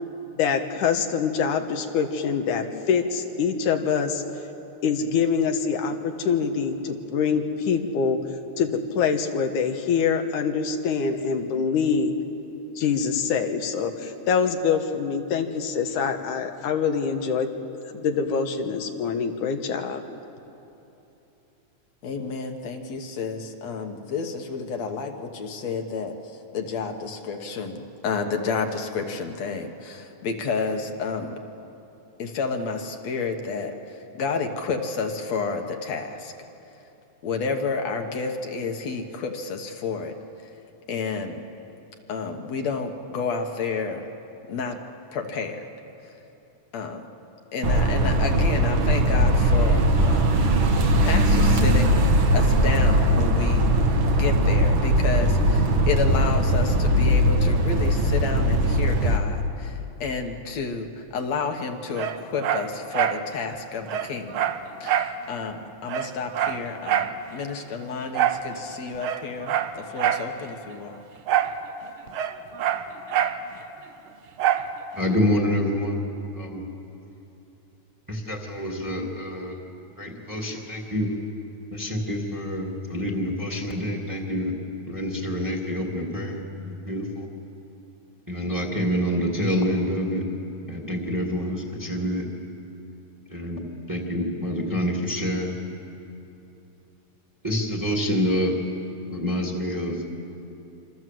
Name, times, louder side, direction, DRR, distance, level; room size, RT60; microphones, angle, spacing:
voice 1, 0.4-4.2 4.8-8.2 8.6-12.1 12.8-17.5 17.9-20.0, left 6 dB, 90° left, 5 dB, 2.9 m, -25 dB
voice 2, 22.0-31.4 32.2-36.3 37.2-40.1 40.4-40.5 40.9-41.4 42.1-44.1 44.5-44.8 45.1-45.7 46.1-46.2 46.7-47.0 47.5-50.5 51.0-53.7 54.1-64.5 64.8-71.0, left 4 dB, 65° left, 4 dB, 2.5 m, -30 dB
sound 1, 47.6-59.2, right 1 dB, 45° right, 2.1 m, -20 dB
Dog, 61.9-63.2 63.5-63.6 63.9-65.2 65.5-65.6 65.9-67.2 68.1-68.5 68.9-70.3 71.3-71.6 71.9-73.4 74.4-74.7 75.2-75.3, right 10 dB, 70° right, 1.3 m, -25 dB
voice 3, 75.0-76.0 76.3-76.6 78.1-79.6 80.0-81.1 81.7-84.5 84.9-87.3 88.3-90.2 90.7-92.2 93.3-93.6 93.9-95.5 97.4-98.5 99.1-100.1, equal, 5° right, 1 dB, 2.2 m, -27 dB
26.5 x 26.0 x 7.8 m, 3.0 s
omnidirectional pair, 3.4 m